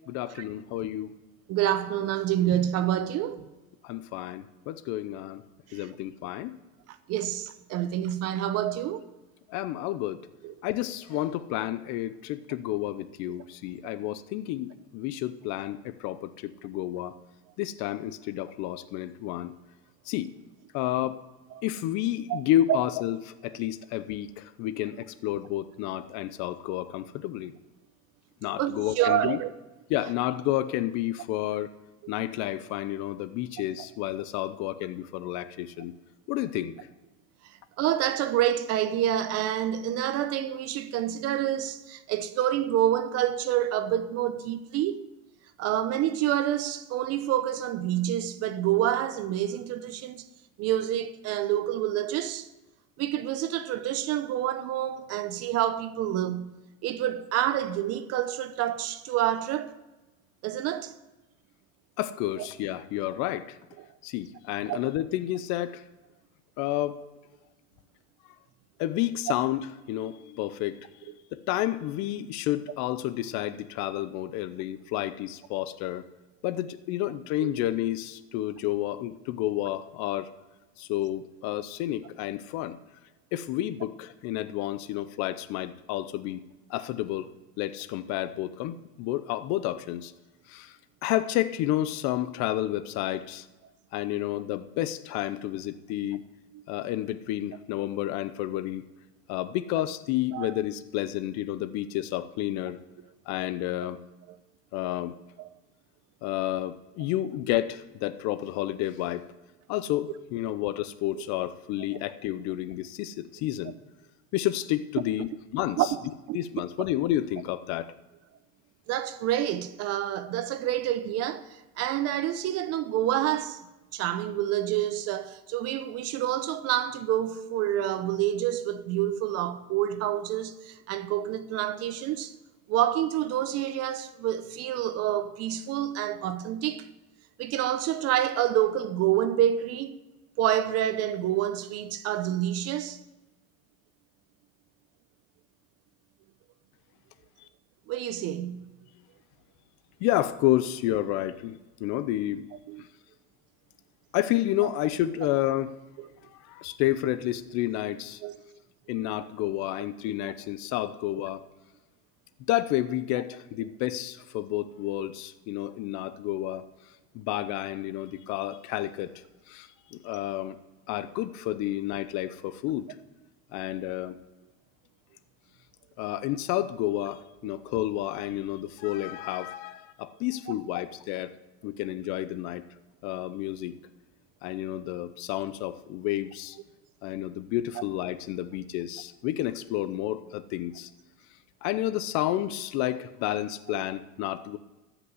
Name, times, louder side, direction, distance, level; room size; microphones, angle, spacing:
voice 1, 0.1-1.1 3.8-5.4 5.7-6.6 9.5-10.2 10.6-17.1 17.6-19.5 20.1-20.3 20.7-21.2 21.6-27.5 28.4-29.4 29.9-31.7 32.1-35.9 36.3-36.9 62.0-63.6 64.0-65.8 66.6-67.0 68.8-70.8 71.3-76.0 76.4-80.3 80.8-82.8 83.3-86.4 86.7-87.3 87.6-90.1 90.5-93.5 93.9-96.3 96.7-98.8 99.3-102.8 103.3-104.0 104.7-105.1 106.2-109.2 109.7-113.7 114.3-115.9 116.3-117.9 150.0-152.5 152.8-152.9 154.1-155.8 156.2-158.2 158.9-161.4 162.5-166.6 167.1-169.1 169.5-170.6 170.9-172.9 173.5-174.2 176.0-181.3 181.6-182.7 183.0-183.7 184.4-186.6 187.0-190.9 191.6-194.6, left 14 dB, 60° left, 0.7 m, -30 dB
voice 2, 1.5-3.5 5.7-5.8 7.1-9.1 10.4-10.5 22.3-22.4 22.7-22.8 28.6-29.5 32.0-32.1 37.8-45.0 45.6-50.2 50.6-52.5 53.0-56.6 56.8-59.7 60.4-60.9 64.7-64.8 77.4-77.5 100.3-100.5 105.4-105.5 115.8-115.9 116.3-116.4 118.9-123.6 123.9-132.3 132.7-136.9 137.4-139.9 140.4-143.0 147.9-148.8 152.7-152.8 154.6-154.7 158.2-158.4 193.7-193.8, right 12 dB, 50° right, 0.9 m, -28 dB
13.5 x 6.1 x 7.9 m
supercardioid pair, 120°, 32 cm